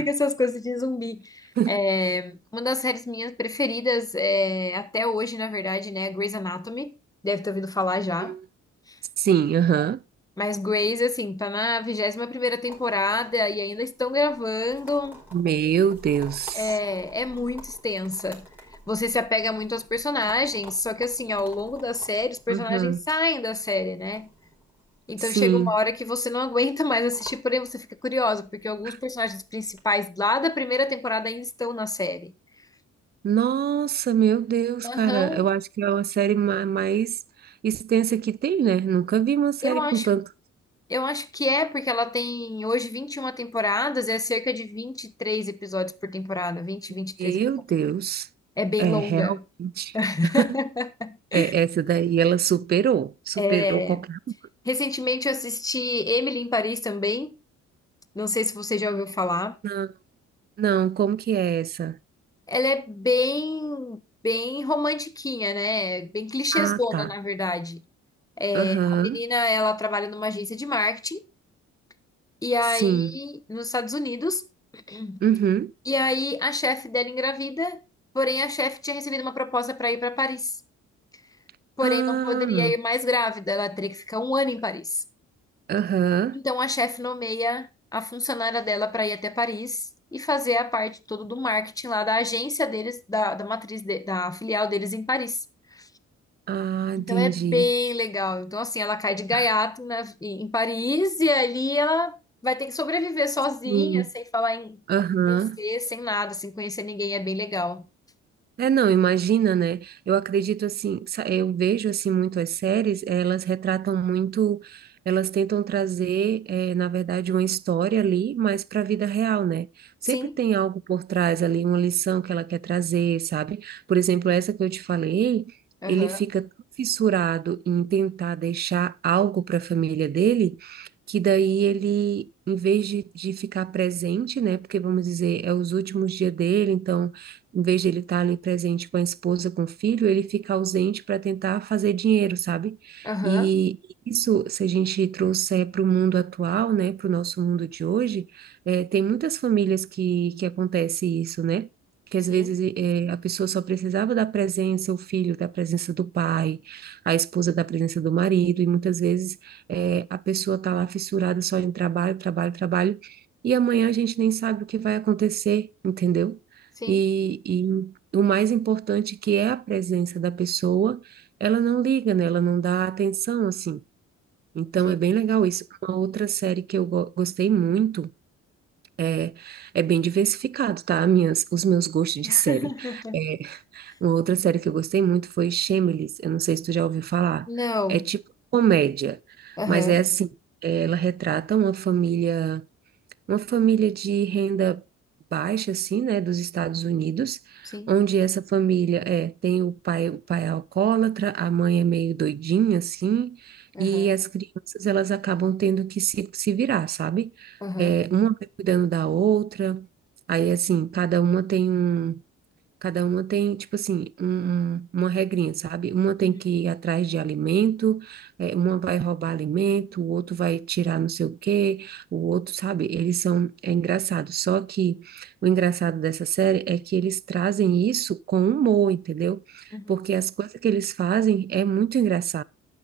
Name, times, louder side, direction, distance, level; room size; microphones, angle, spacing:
voice 1, 0.0-6.9 7.2-8.4 8.9-9.0 10.4-15.2 16.5-18.5 18.9-24.3 25.1-32.3 34.8-35.5 39.6-40.1 40.9-47.4 48.6-49.4 49.9-51.5 53.4-54.0 54.6-57.3 58.1-59.6 62.5-67.8 68.4-71.2 72.4-74.4 74.7-75.2 75.8-77.8 78.1-80.5 81.8-85.0 86.3-89.9 90.1-95.4 95.7-95.9 97.0-102.2 102.4-104.8 105.3-107.8 120.0-120.3 125.8-126.2 143.0-143.5 152.3-152.5 166.8-167.0 174.9-175.0 182.2-183.2 187.5-188.0 189.6-190.0 197.7-197.9 203.7-204.1 207.6-207.9 216.2-216.3 229.7-229.9, left 2 dB, 10° left, 1.1 m, -27 dB
voice 2, 9.2-10.0 15.3-16.7 22.5-23.0 25.3-25.7 28.8-29.0 33.2-37.2 37.4-40.2 47.2-48.3 48.8-50.0 50.4-50.5 51.3-54.2 59.6-59.9 60.6-62.0 66.5-67.1 68.5-69.2 72.8-73.2 75.2-75.7 81.8-82.7 85.7-86.4 96.5-97.7 99.3-99.5 103.7-104.1 104.9-105.6 108.6-125.5 125.9-126.5 126.8-143.8 144.1-151.7 152.1-163.2 163.4-166.4 166.9-173.8 174.5-178.1 179.0-187.5 187.9-188.2 188.5-190.3 190.6-192.6 193.3-194.8 195.3-204.5 204.7-209.9 210.3-212.2 212.8-232.4, right 9 dB, 35° right, 0.5 m, -24 dB
sound 1, 12.7-29.8, right 1 dB, 5° right, 5.2 m, -49 dB
11.5 x 9.1 x 4.1 m
cardioid pair, 90°, 30 cm